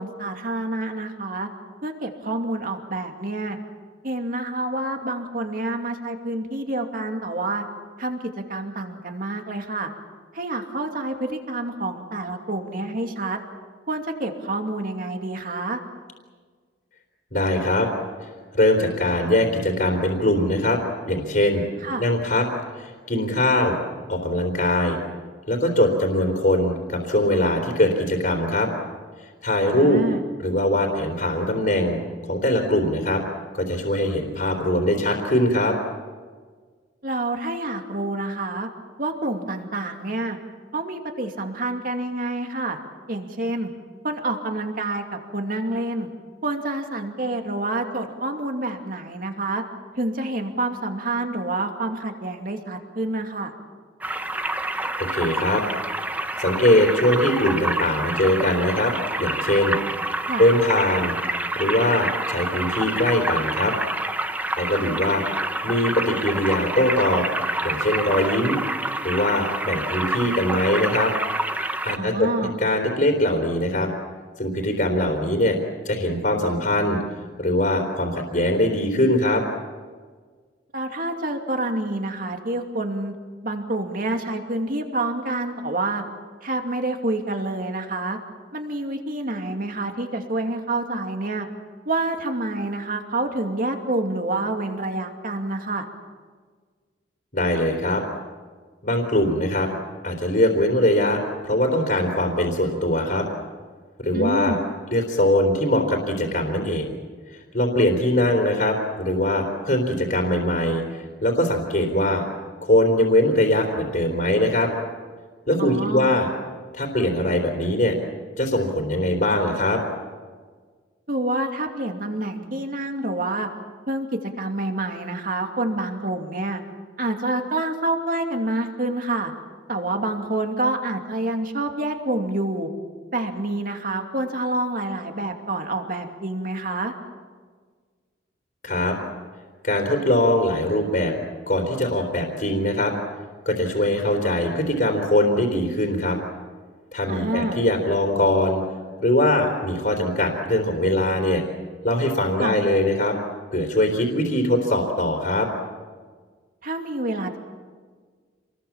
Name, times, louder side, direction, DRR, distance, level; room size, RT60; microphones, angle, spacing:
voice 1, 0.0-1.5 1.8-3.6 4.0-7.6 8.0-8.2 8.5-9.9 10.3-13.4 13.9-15.8 21.8-22.0 29.6-30.2 37.0-38.7 39.0-40.4 40.7-42.8 43.1-43.7 44.0-46.1 46.4-49.6 50.0-53.5 60.3-60.5 72.0-72.5 80.7-83.1 83.4-86.0 86.4-88.2 88.5-91.5 91.9-95.9 104.1-104.6 115.6-116.2 121.1-123.5 123.9-124.1 124.4-126.6 127.0-129.3 129.7-132.7 133.1-136.9 147.1-147.6 152.4-152.6 156.6-157.4, right 2 dB, 50° right, 4 dB, 2.6 m, -27 dB
voice 2, 17.3-17.9 18.2-20.8 21.0-21.6 22.0-22.4 22.7-23.8 24.1-25.0 25.5-28.7 29.4-30.0 30.4-32.0 32.3-33.2 33.5-35.8 55.0-55.6 56.4-58.9 59.2-59.8 60.4-61.1 61.6-63.7 64.6-65.2 65.6-67.3 67.6-68.6 69.0-71.1 71.8-73.9 74.4-75.6 75.8-79.4 97.3-98.0 98.8-99.7 100.0-101.2 101.4-103.3 104.0-104.6 104.9-106.9 107.5-112.2 112.6-114.7 115.5-116.3 116.7-118.0 118.4-119.8 138.6-139.0 139.6-141.1 141.5-142.9 143.5-146.2 146.9-148.6 149.0-151.4 151.8-153.2 153.5-155.5, left 1 dB, 50° left, 1 dB, 3.6 m, -21 dB
sound 1, 54.0-72.0, right 2 dB, 10° right, 0.9 m, -27 dB
27.5 x 21.0 x 7.4 m, 1.5 s
head